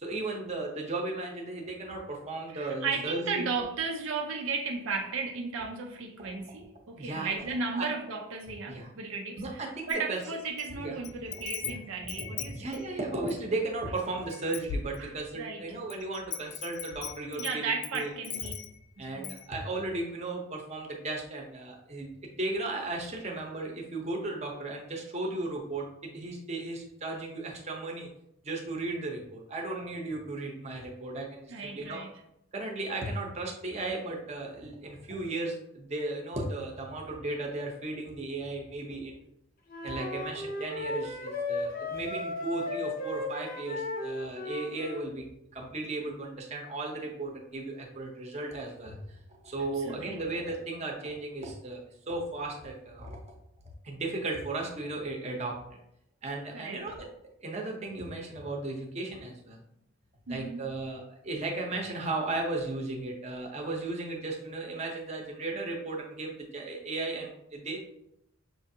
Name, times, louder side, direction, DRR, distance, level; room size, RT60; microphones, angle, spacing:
voice 1, 0.0-3.5 6.2-6.3 7.0-7.4 7.8-7.9 8.7-8.9 9.4-10.2 10.7-11.3 11.6-11.8 12.2-18.1 19.0-28.1 28.4-32.1 32.5-39.2 39.8-45.3 45.5-51.8 52.1-53.2 53.8-55.6 56.2-57.1 57.4-59.6 60.3-67.8, right 2 dB, 30° right, 0 dB, 0.7 m, -35 dB
voice 2, 2.5-12.7 15.0-15.8 17.4-18.5 19.0-19.4 31.5-32.1 49.8-50.2 56.5-56.8 60.3-60.6, right 4 dB, 65° right, 1 dB, 0.4 m, -35 dB
Wind chime, 9.9-10.7 11.0-13.5 14.0-14.1 14.3-15.4 15.9-18.8 19.2-19.5, left 8 dB, 80° left, 0.3 m, -39 dB
Wind instrument woodwind instrument, 39.7-45.1, left 2 dB, 40° left, 0.6 m, -35 dB
6.0 x 2.5 x 2.7 m, 0.79 s
head